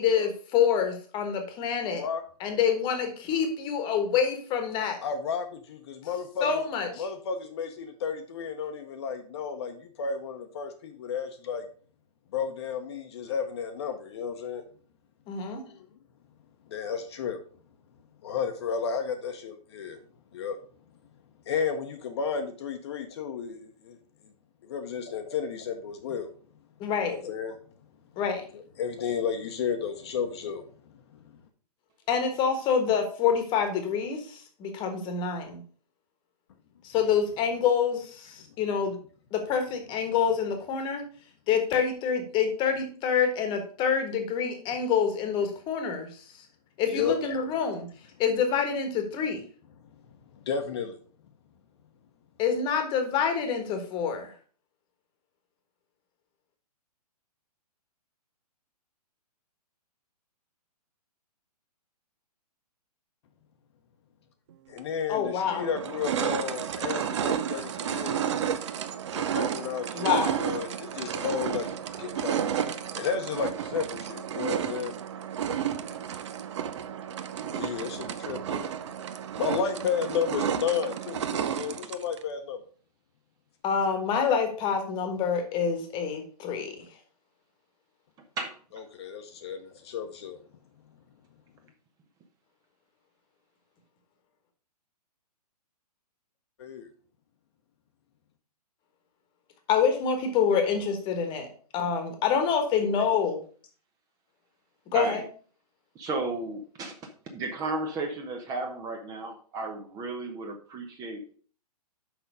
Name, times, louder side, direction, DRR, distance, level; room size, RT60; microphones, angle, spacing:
voice 1, 0.0-2.0 2.4-5.0 6.4-7.1 15.3-15.6 26.8-27.2 28.2-28.4 32.1-35.6 36.8-39.0 39.3-41.0 41.5-46.2 46.8-47.9 48.2-49.4 52.4-54.3 65.1-65.7 69.9-70.4 83.6-86.9 99.7-101.5 101.7-103.4 104.9-105.2, left 7 dB, 25° left, 6 dB, 1.3 m, -27 dB
voice 2, 1.9-2.2 5.0-6.5 7.0-11.6 12.3-14.6 15.7-15.8 16.7-17.4 18.2-20.0 20.3-20.6 21.5-24.0 24.6-26.3 27.0-27.6 28.8-30.6 46.9-47.2 50.5-51.0 64.7-68.2 69.1-72.4 72.9-74.9 77.5-78.7 79.4-82.6 88.9-90.4 96.6-96.9, left 6 dB, 40° left, 6 dB, 0.9 m, -32 dB
sound 1, 64.8-64.9 65.4-82.2, right 8 dB, 45° right, 0.6 m, -32 dB
voice 3, 105.9-106.9 107.3-111.3, right 3 dB, 20° right, 4 dB, 0.8 m, -33 dB
6.0 x 5.5 x 5.0 m, 0.43 s
figure-of-eight pair, 120°, 20 cm